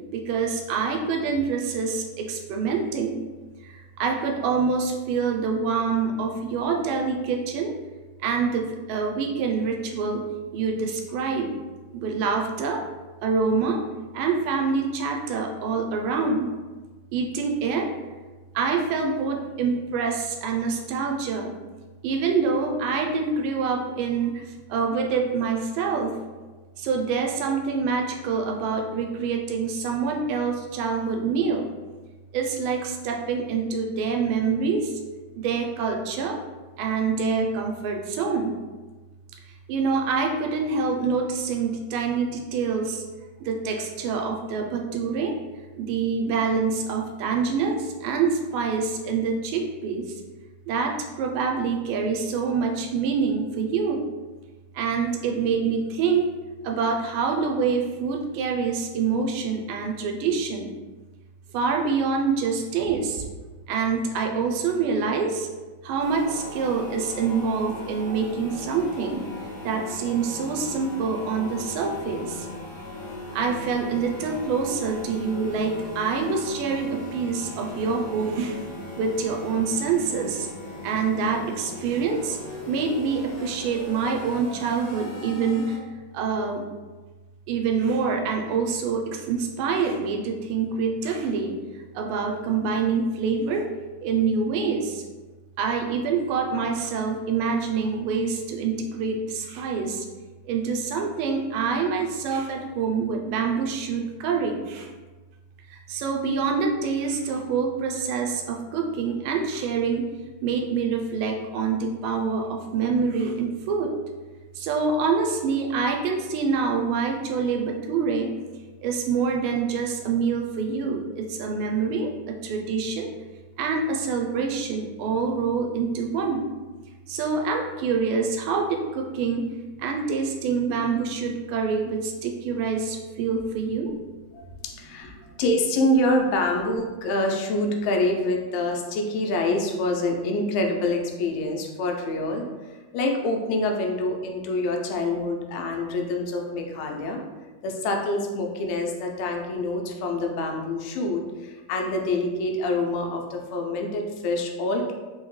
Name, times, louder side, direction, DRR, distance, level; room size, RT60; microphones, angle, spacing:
voice 1, 0.1-3.2 3.6-7.7 8.2-10.2 10.5-11.5 11.9-12.8 13.2-13.8 14.1-16.5 17.1-17.9 18.6-21.5 22.0-26.1 26.8-31.7 32.3-35.0 35.4-36.4 36.8-38.6 39.7-43.0 43.4-45.4 45.8-50.2 50.7-54.1 54.7-56.3 56.6-60.7 61.5-63.3 63.7-65.5 65.8-69.2 69.6-72.5 73.3-78.6 79.0-80.5 80.8-82.4 82.7-85.8 86.1-86.6 87.5-93.7 94.0-95.0 95.6-100.1 100.5-104.9 105.7-110.1 110.4-114.0 114.6-118.3 118.8-123.1 123.6-126.5 127.1-129.4 129.8-133.9, right 5 dB, 85° right, 2 dB, 2.1 m, -26 dB
sound 1, 66.0-85.8, left 2 dB, 60° left, 2.1 m, -38 dB
voice 2, 134.3-147.2 147.6-154.9, left 1 dB, 85° left, 2 dB, 2.3 m, -26 dB
5.3 x 2.1 x 3.0 m, 1.2 s
omnidirectional pair, 3.9 m